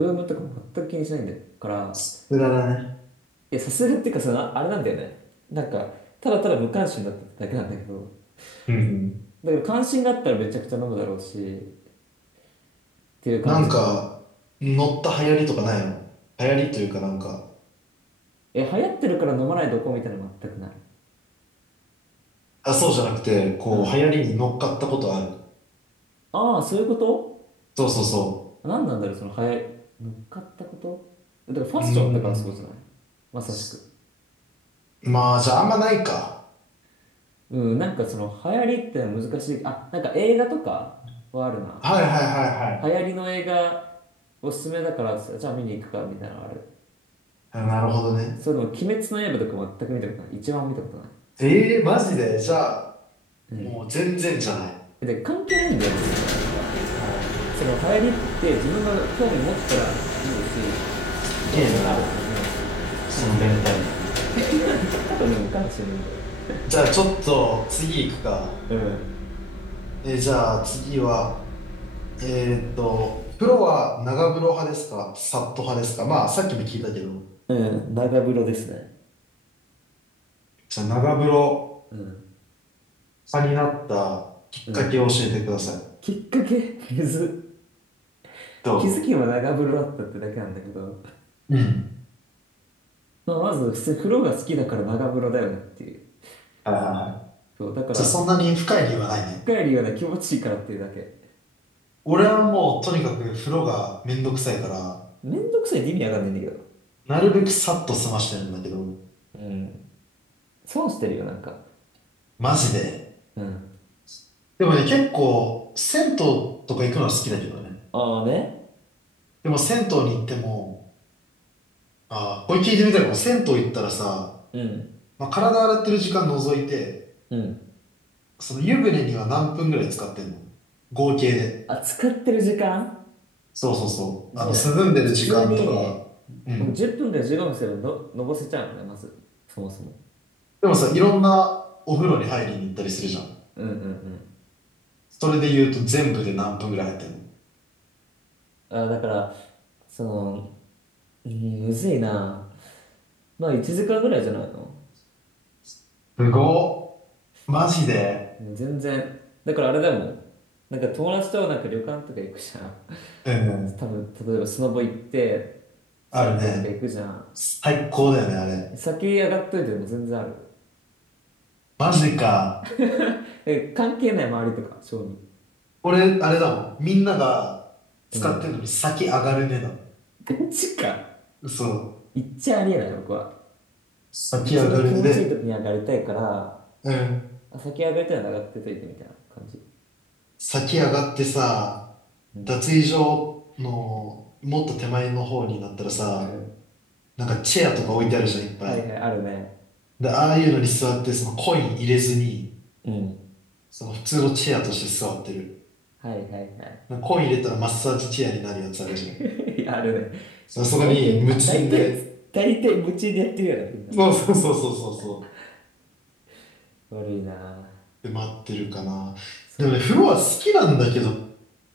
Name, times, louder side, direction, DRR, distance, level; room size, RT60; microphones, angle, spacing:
voice 1, 0.0-1.3 1.6-1.9 3.5-5.1 5.5-5.9 6.2-8.1 8.4-8.7 9.4-11.6 13.2-14.0 18.5-20.7 23.7-23.9 26.3-27.2 28.6-29.6 30.0-31.0 31.5-32.8 33.3-33.6 37.5-40.9 41.3-41.8 42.8-43.8 44.4-46.6 48.4-51.1 53.5-53.8 55.0-56.7 57.5-60.8 61.5-62.7 63.1-63.6 64.4-66.2 66.5-66.6 68.7-69.0 77.5-78.8 81.9-82.2 84.7-84.9 86.0-87.3 88.2-91.0 93.3-95.9 96.2-96.4 97.6-98.1 99.5-101.0 105.2-106.5 109.3-109.7 110.7-111.5 113.4-113.7 117.9-118.5 124.5-124.9 127.3-127.5 131.7-132.9 134.3-134.7 135.3-135.9 136.6-139.0 139.6-139.9 143.6-144.2 148.7-149.4 150.0-150.4 151.2-152.8 153.4-154.8 158.4-159.1 159.5-160.1 160.7-163.2 163.8-165.5 166.2-167.2 168.8-170.4 172.6-175.2 178.1-178.4 180.3-181.0 182.1-183.2 184.6-186.5 187.5-189.1 189.4-189.5 192.3-192.6 196.2-196.5 198.7-199.5 202.8-203.1 206.0-206.8 208.8-210.4 210.8-211.2 211.5-211.9 212.3-214.0 215.3-215.6 216.3-216.5 216.9-217.7, right 1 dB, 30° right, 2 dB, 0.4 m, -25 dB
voice 2, 1.9-2.8 8.7-9.1 13.4-14.0 14.6-16.0 16.4-17.4 22.6-25.3 27.8-28.3 31.8-32.4 33.5-33.7 35.0-36.3 41.8-42.8 47.5-48.3 51.4-52.8 53.6-54.7 56.9-57.3 61.5-62.2 63.1-64.0 66.7-68.5 70.0-71.3 72.2-73.1 73.4-77.2 80.7-81.6 83.3-84.2 84.7-85.7 88.6-88.8 91.5-91.8 96.6-97.1 97.9-99.4 102.1-105.0 107.1-108.9 112.4-113.0 114.1-114.2 114.6-115.5 115.8-116.4 116.7-117.7 119.4-120.7 122.1-124.3 125.2-126.9 128.4-130.4 130.9-131.5 133.6-135.9 136.3-136.7 140.6-141.5 141.9-143.3 145.2-147.2 156.2-156.7 157.5-158.2 163.2-163.7 166.1-166.6 167.4-168.6 171.8-172.5 175.8-177.5 178.2-179.7 181.4-181.8 184.1-185.2 186.8-187.2 190.4-191.8 192.5-193.2 193.6-194.1 194.4-196.3 197.2-198.8 200.0-202.4 203.7-205.4 206.9-209.2 210.5-211.9 213.9-215.2 218.0-221.1, left 1 dB, 5° left, -3 dB, 0.9 m, -21 dB
sound 1, 55.5-73.3, left 1 dB, 55° left, 0.8 m, -28 dB
5.6 x 3.0 x 2.9 m, 0.66 s
head